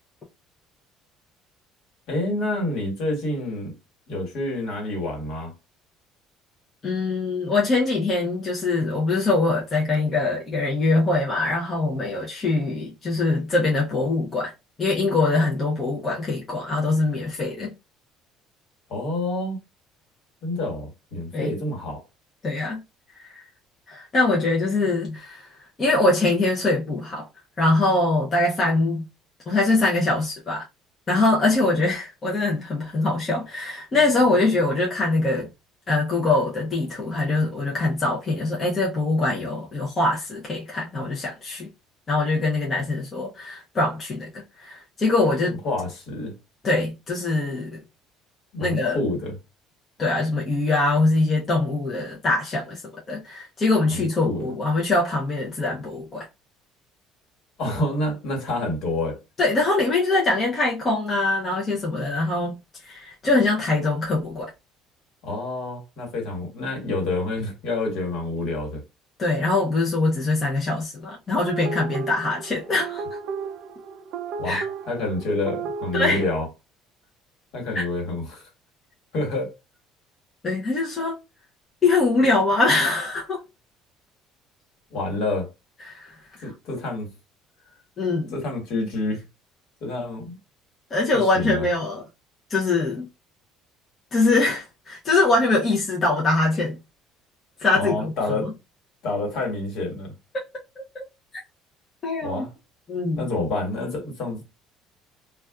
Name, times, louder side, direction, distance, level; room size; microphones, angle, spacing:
voice 1, 2.1-3.7 4.1-5.5 18.9-19.6 20.4-22.0 45.4-46.4 48.5-49.3 53.9-54.5 57.6-59.2 65.2-68.8 74.4-74.6 74.9-76.5 77.5-78.5 79.1-79.5 84.9-85.5 86.4-87.1 88.3-89.2 89.8-90.4 91.1-91.7 97.7-98.5 99.0-100.1 102.2-102.5 103.2-104.5, left 2 dB, 60° left, 1.4 m, -28 dB
voice 2, 6.8-14.5 14.8-17.7 21.3-21.5 22.4-22.8 23.2-23.4 23.9-25.5 25.8-27.3 27.6-29.0 29.5-30.6 31.1-35.5 35.9-41.7 42.1-45.6 46.6-47.8 48.6-49.0 50.0-56.3 59.4-62.6 62.8-64.5 69.2-73.0 74.4-74.7 75.9-76.2 77.7-77.9 80.4-81.1 81.8-83.4 85.9-86.1 86.4-86.5 88.0-88.3 90.9-92.0 92.5-93.1 94.1-96.8 97.6-98.5 100.9-101.0 102.0-102.4 102.9-103.3, left 2 dB, 25° left, 0.6 m, -23 dB
sound 1, 71.5-76.3, right 6 dB, 60° right, 0.3 m, -33 dB
4.0 x 2.3 x 2.3 m
cardioid pair, 165°, 0 cm